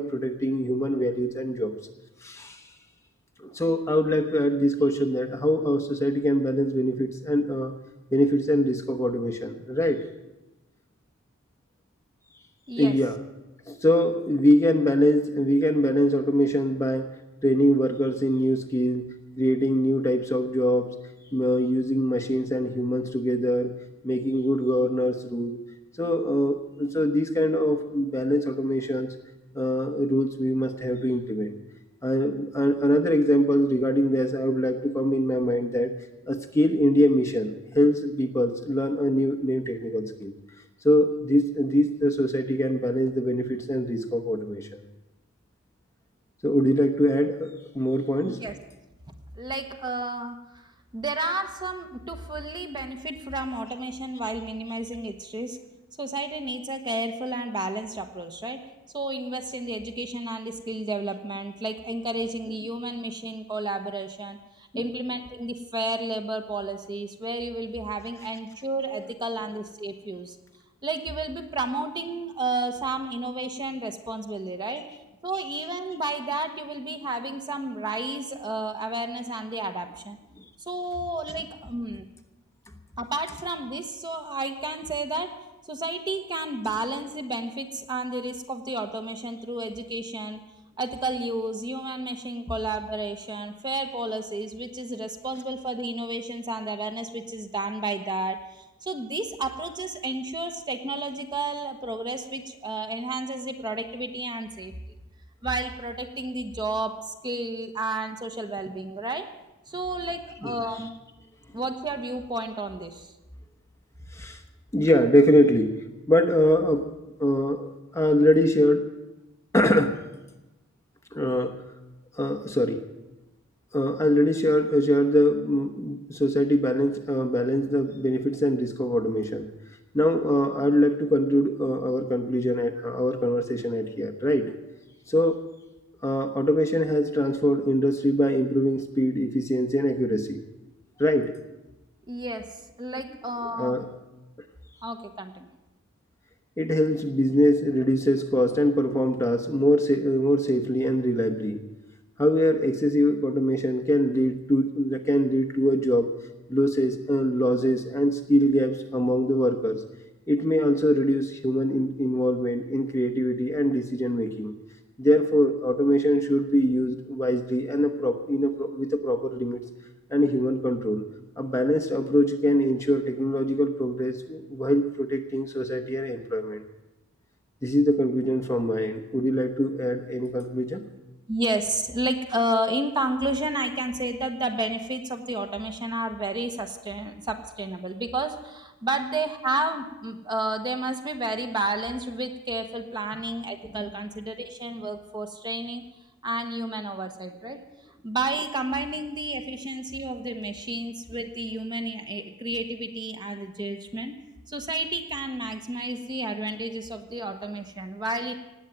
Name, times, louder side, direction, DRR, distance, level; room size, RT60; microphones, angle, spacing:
voice 1, 0.0-1.7 2.2-2.6 3.4-7.7 8.1-10.0 12.8-13.2 13.7-17.1 17.4-19.1 19.4-20.9 21.3-23.7 24.0-25.6 26.0-29.1 29.5-31.6 32.0-35.9 36.3-40.4 40.8-44.8 46.4-48.4 80.4-80.5 110.4-110.5 114.1-114.4 114.7-116.9 117.2-118.8 119.5-120.0 121.1-121.6 122.2-122.9 123.7-129.5 129.9-134.5 135.1-135.4 136.0-140.4 141.0-141.3 143.4-143.8 146.6-151.6 152.2-156.1 156.5-159.8 160.3-164.5 165.0-169.7 170.1-171.0 171.4-176.6 177.6-180.8, equal, 15° left, 6 dB, 1.0 m, -23 dB
voice 2, 48.2-48.6 49.3-55.6 56.0-58.7 58.9-70.4 70.8-74.9 75.2-80.2 80.7-82.1 83.0-90.4 90.8-104.8 105.4-109.3 109.7-110.9 111.5-113.1 142.1-143.8 144.8-145.5 181.3-195.8 196.2-197.6 198.0-204.2 204.5-208.4, right 2 dB, 20° right, 7 dB, 1.0 m, -31 dB
18.5 x 8.2 x 9.0 m, 1.0 s
head